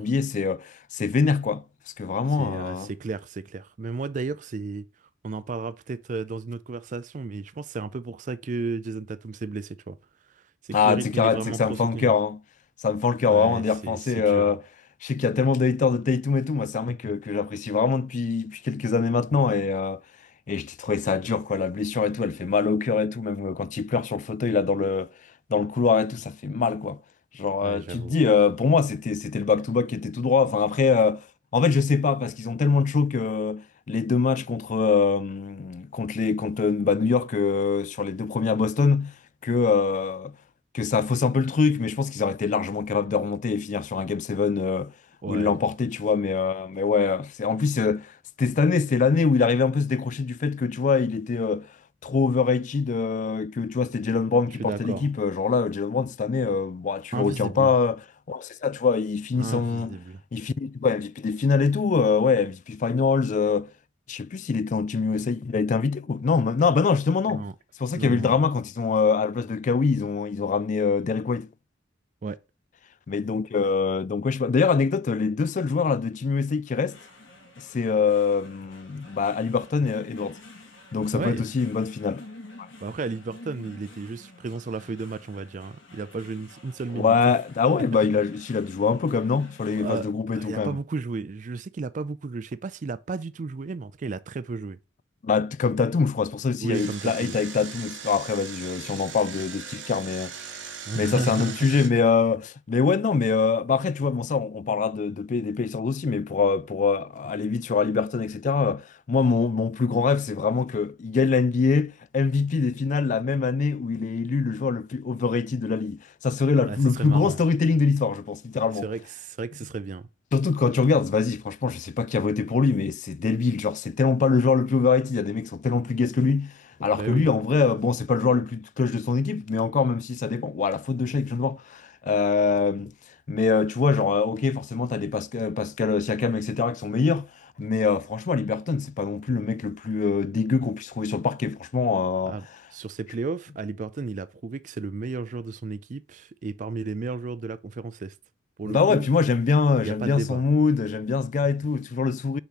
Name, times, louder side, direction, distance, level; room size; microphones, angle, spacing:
voice 1, 0.0-2.9 10.7-12.4 12.8-14.6 15.0-20.0 20.5-25.1 25.5-27.0 27.3-31.3 31.5-39.1 39.4-40.4 40.7-44.9 45.3-48.1 48.4-51.7 52.0-58.0 58.3-60.0 60.3-63.7 64.1-67.5 67.8-71.5 73.1-77.0 77.7-80.4 80.9-82.2 86.9-90.8 95.2-100.6 100.9-118.9 120.3-132.9 133.3-142.3 148.6-152.4, left 5 dB, 40° left, 0.3 m, -24 dB
voice 2, 2.4-4.9 5.2-10.0 10.3-12.1 13.3-14.6 27.6-28.2 45.2-45.6 54.6-55.1 57.1-57.7 59.4-60.2 67.3-67.5 67.9-68.4 72.2-72.4 81.1-81.5 82.8-87.3 89.8-90.1 90.3-94.8 96.6-97.3 100.9-101.6 116.7-117.4 118.8-120.1 126.9-127.3 142.3-142.5 142.7-148.1 148.6-149.1 149.8-150.4, right 4 dB, 40° right, 0.4 m, -33 dB
sound 1, 76.9-90.1, left 2 dB, 80° left, 2.6 m, -47 dB
Engine, 96.7-101.9, right 7 dB, 80° right, 1.2 m, -39 dB
6.9 x 3.1 x 5.7 m
head